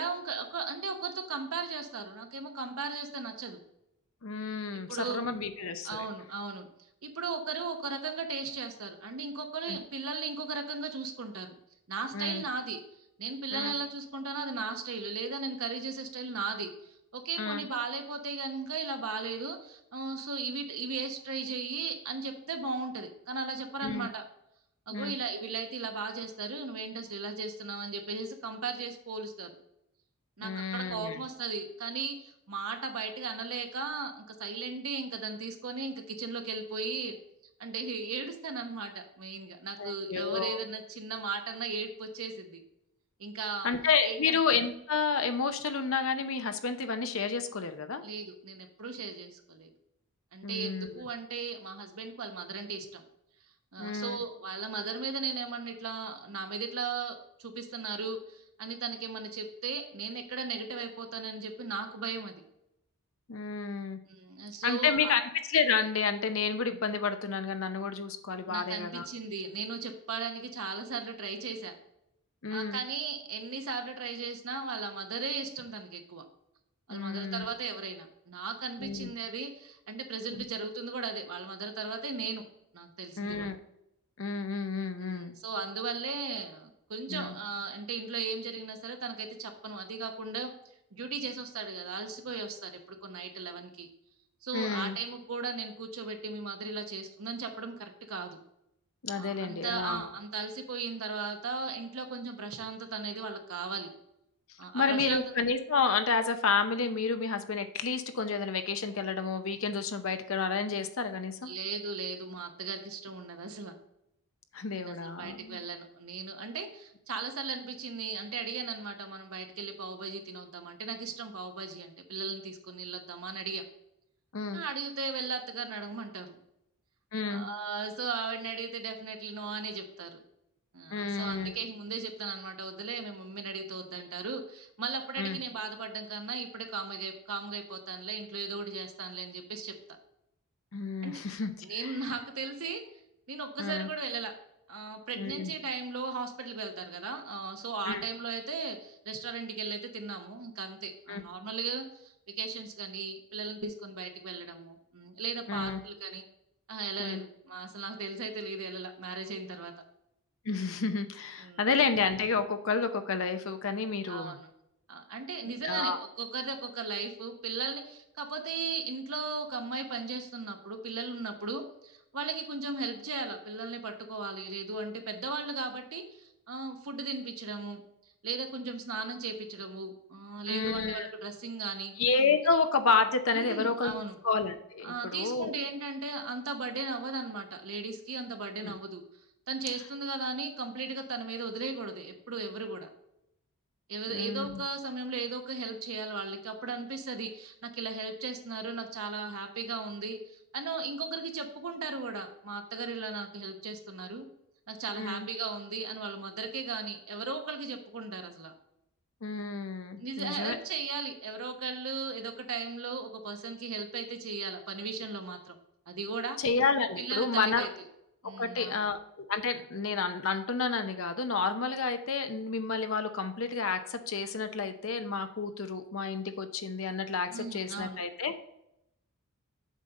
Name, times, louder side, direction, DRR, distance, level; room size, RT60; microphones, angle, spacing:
voice 1, 0.0-3.6 4.7-5.2 5.8-6.7 7.0-11.5 11.9-12.8 13.2-24.2 24.9-29.5 30.4-37.1 37.6-42.6 43.2-43.7 44.0-44.4 48.0-49.7 50.3-53.0 53.7-62.3 64.1-65.1 68.5-71.8 72.5-76.2 76.9-82.4 82.7-83.5 85.0-90.5 90.9-93.9 94.4-98.3 99.1-103.9 104.6-105.5 111.4-113.8 114.7-123.6 124.5-126.4 127.3-130.2 130.7-139.7 141.0-141.2 141.6-142.8 143.3-144.3 144.7-156.2 156.7-159.7 161.4-161.7 164.1-164.5 164.9-177.8 178.2-181.9 183.3-184.2 184.8-189.0 189.5-192.9 193.9-204.3 204.7-208.5 210.0-215.6 215.9-216.4 217.0-217.7 218.2-218.8 227.3-228.0, right 4 dB, 80° right, 6 dB, 1.1 m, -37 dB
voice 2, 4.2-6.1 9.7-9.8 12.1-12.4 13.5-13.7 17.4-17.6 23.8-24.1 24.9-25.2 30.4-31.2 39.8-40.6 43.6-48.0 50.4-51.0 53.8-54.2 63.3-64.0 64.6-69.0 72.4-72.8 76.9-77.4 78.8-79.1 80.3-80.4 83.2-83.6 84.2-85.4 87.1-87.3 94.5-95.0 99.0-100.1 104.7-111.5 114.5-115.6 124.3-124.6 127.1-127.5 130.9-131.6 135.2-135.4 140.7-141.5 141.8-142.0 143.6-143.9 145.1-145.5 147.9-148.0 151.1-151.2 155.5-155.8 157.0-157.2 160.4-164.4 165.6-166.0 180.5-181.1 182.0-183.9 184.2-185.5 188.6-188.7 194.1-194.6 205.0-205.3 209.2-210.6 216.4-217.7 218.4-228.4, left 5 dB, 65° left, 9 dB, 0.7 m, -30 dB
7.4 x 5.2 x 4.2 m, 0.79 s
head